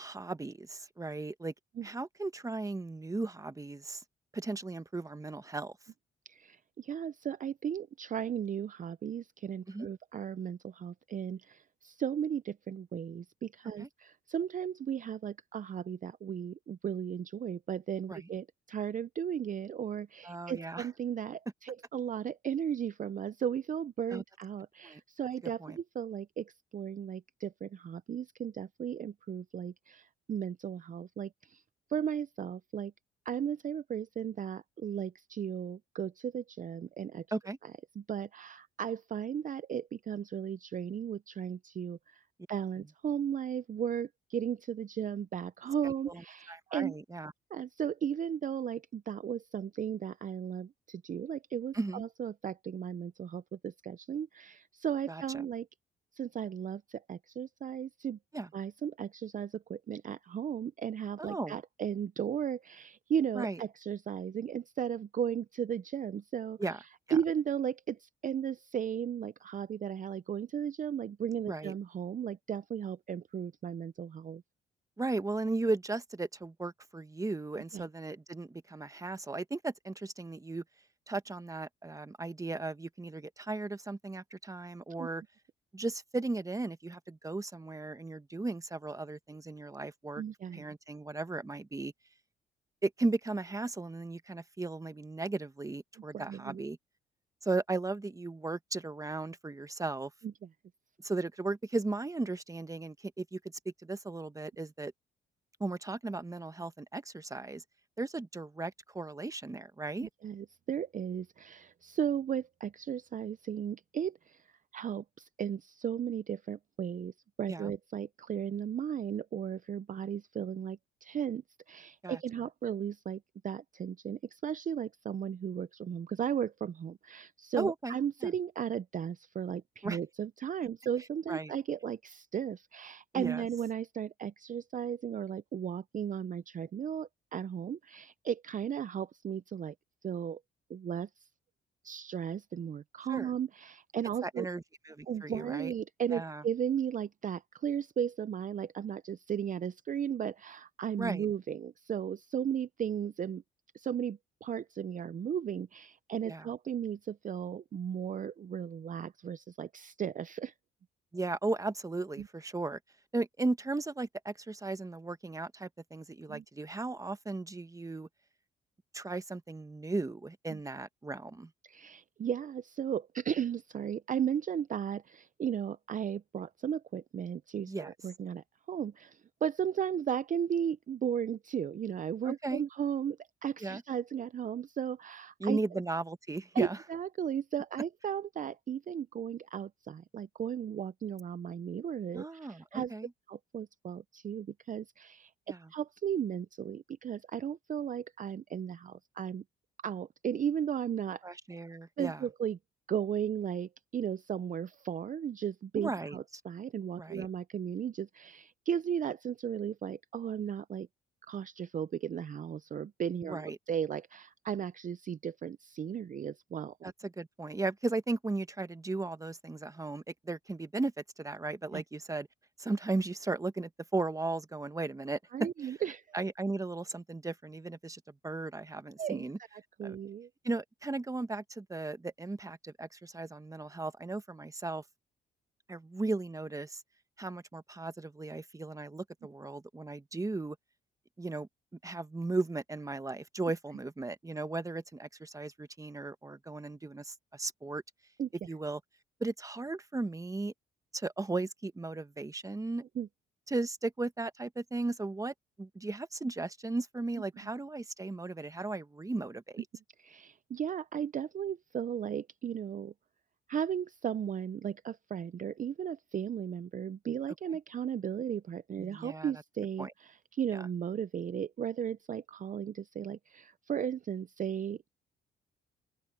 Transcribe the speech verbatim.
hobbies, right? Like, how can trying new hobbies potentially improve our mental health? Yeah, so I think trying new hobbies can Mhm. improve our mental health in so many different ways because Okay. sometimes we have like a hobby that we really enjoy, but then we Right. get tired of doing it, or Oh, it's yeah. something that takes a lot of energy from us. So we feel Oh, burnt that's a good out. point. So That's I a good point. definitely feel like exploring like different hobbies can definitely improve like mental health. Like for myself, like I'm the type of person that likes to go to the gym and Okay. exercise, but I find that it becomes really draining with trying to Yeah. balance home life, work, getting to the gym, back home. Schedule and the time, And right, yeah. yeah, so even though like that was something that I loved to do, like it was Mhm. also affecting my mental health with the scheduling. So I Gotcha. found like since I love to exercise, to Yeah. buy some exercise equipment at home and have like Oh, that indoor, you know, right. exercising instead of going to the gym. So Yeah, yeah, even though like it's in the same like hobby that I had, like going to the gym, like bringing the right. gym home, like definitely helped improve my mental health. Right, well, and you adjusted it to work for you, and Yeah. so then it didn't become a hassle. I think that's interesting that you touch on that, um, idea of you can either get tired of something after time or just fitting it in if you have to go somewhere and you're doing several other things in your life, work, Yeah. parenting, whatever it might be. It can become a hassle, and then you kinda feel maybe negatively toward that Right. hobby. So I love that you worked it around for yourself Yes. so that it could work because my understanding, and ca if you could speak to this a little bit, is that when we're talking about mental health and exercise, there's a direct correlation there, right? Yes, there is. So with exercising, it helps in so many different ways, whether Yeah, it's like clearing the mind or if your body's feeling like tensed, it can gotcha. help release like that tension, especially like someone who works from home, because I work from home. Oh, So okay. I'm Yeah. sitting at a desk for like periods of time. So sometimes Right, right. I get like stiff. And then when Yes. I start exercising or like walking on my treadmill at home, it kind of helps me to like feel less stressed and more Sure. calm. And It's that also energy moving through you, right? right, and it's Yeah. giving me, like, that clear space of mind, like, I'm not just sitting at a screen, but I'm Right. moving. So, so many things and so many parts of me are moving, and it's Yeah. helping me to feel more relaxed versus, like, stiff. Yeah. Oh, absolutely, for sure. Now, in terms of, like, the exercise and the working out type of things that you like to do, how often do you try something new in that realm? Yeah, so sorry. I mentioned that, you know, I brought some equipment to start Yes. working on at home, but sometimes that can be boring too. You know, I work Okay. from home, Yeah. exercising at home. So You I need the novelty. Yeah. exactly. So I found that even going outside, like going walking around my neighborhood, Oh, has been okay. helpful as well too, because it Yeah. helps me mentally because I don't feel like I'm in the house. I'm out. And even though I'm not Fresh air. Yeah. physically going, like, you know, somewhere far, just being Right. outside and walking Right. around my community just gives me that sense of relief, like, "Oh, I'm not, like, claustrophobic in the house or been here all Right. day," like, I'm actually see different scenery as well. That's a good point. Yeah, because I think when you try to do all those things at home, it there can be benefits to that, right? But Yeah, like you said, sometimes you start looking at the four walls going, "Wait a minute. right. I I need a little something different, even if it's just a bird I haven't seen." Uh, Exactly. you know, kinda going back to the the impact of exercise on mental health, I know for myself, I really notice how much more positively I feel and I look at the world when I do, you know, m have movement in my life, joyful movement, you know, whether it's an exercise routine or or going and doing a s a sport, if Yeah. you will. But it's hard for me to always keep motivation Mhm, to stick with that type of thing. So what do you have suggestions for me? Like, mhm, how do I stay motivated? How do I remotivate? mhm. Yeah, I definitely feel like, you know, having someone like a friend or even a family member be like an Okay. accountability partner to help Yeah, you that's a good stay, point. you know, Yeah. motivated, whether it's like calling to say, like, for instance, say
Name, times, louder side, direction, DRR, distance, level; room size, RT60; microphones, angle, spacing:
voice 1, 0.0-1.5 1.8-4.0 4.3-5.7 9.7-9.9 13.8-13.9 18.1-18.3 20.2-20.9 24.1-24.2 24.8-25.0 25.6-25.8 37.3-37.6 45.8-46.2 46.5-47.3 51.7-52.0 55.1-55.4 58.3-58.5 61.2-61.6 63.3-63.6 66.6-66.8 67.1-67.2 71.5-71.7 75.0-80.6 81.1-85.2 85.7-90.2 90.5-91.9 92.8-96.8 97.4-100.1 101.0-103.4 103.6-104.9 105.6-107.6 108.0-110.1 117.5-117.7 122.0-122.2 127.6-127.9 128.2-128.3 129.8-130.0 131.3-131.5 133.1-133.4 143.1-143.3 144.2-145.7 146.1-146.4 151.0-151.2 156.2-156.5 161.1-162.8 163.1-168.1 168.9-171.5 177.7-177.9 182.2-182.6 183.6-183.8 185.4-186.8 192.1-193.1 195.5-195.7 201.2-202.2 205.7-206.2 207.0-207.3 213.2-213.6 216.8-222.3 222.6-225.2 225.6-225.7 226.1-229.4 229.8-230.0 230.4-234.8 235.7-236.8 237.2-240.6 241.2-241.5 241.8-247.8 248.5-248.8 249.2-250.5 250.9-252.8 253.5-259.6 268.8-269.3 269.8-269.9 270.5-270.7, right 3 dB, 15° right, 1.3 m, -36 dB
voice 2, 6.3-31.6 31.9-32.9 33.3-37.2 37.6-42.2 42.5-46.9 47.5-55.7 56.1-58.2 58.5-66.6 67.1-74.4 77.7-77.9 85.0-85.1 90.2-90.7 96.1-96.6 100.2-100.3 110.0-121.4 121.7-139.7 140.0-140.4 140.7-141.3 141.8-144.5 145.1-153.4 153.7-160.5 162.2-162.3 166.3-166.4 170.5-170.6 171.6-185.6 186.5-192.9 193.3-195.3 195.7-199.4 199.8-201.2 202.0-202.6 202.9-210.9 211.3-216.9 221.7-221.8 225.3-226.0 229.0-229.2 229.5-230.3 248.2-248.3 253.0-253.1 260.0-262.9 263.5-274.9, right 8 dB, 40° right, 0.6 m, -35 dB
open air
cardioid pair, 90°, 20 cm